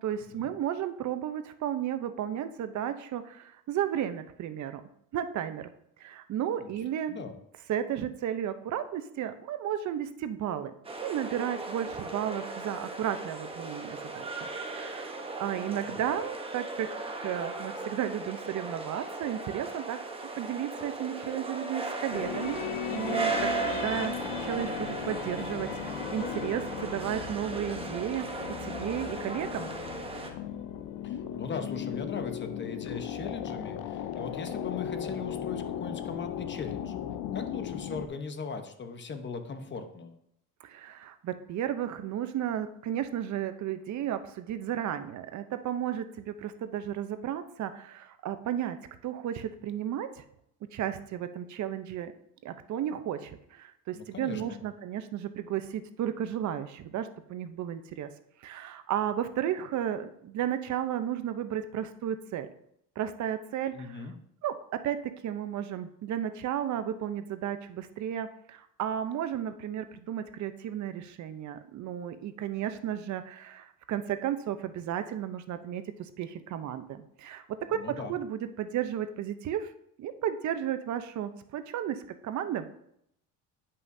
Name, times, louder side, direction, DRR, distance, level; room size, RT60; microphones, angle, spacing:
voice 1, 0.0-4.8 5.1-5.7 6.0-7.2 7.7-10.7 11.0-16.9 17.2-28.3 28.6-29.7 40.6-48.8 49.0-50.2 50.7-52.1 52.4-58.1 58.4-62.5 63.0-64.1 64.4-79.7 80.0-82.7, right 10 dB, 55° right, 11 dB, 0.7 m, -33 dB
sound 1, 10.8-30.3, right 3 dB, 15° right, 0.9 m, -37 dB
sound 2, 22.1-38.1, left 10 dB, 75° left, 0.6 m, -37 dB
voice 2, 31.0-36.9 37.3-40.1 53.9-54.6 63.7-64.1 77.7-78.2, left 5 dB, 30° left, 7 dB, 0.9 m, -39 dB
9.7 x 5.6 x 2.7 m, 0.74 s
cardioid pair, 100°, 35 cm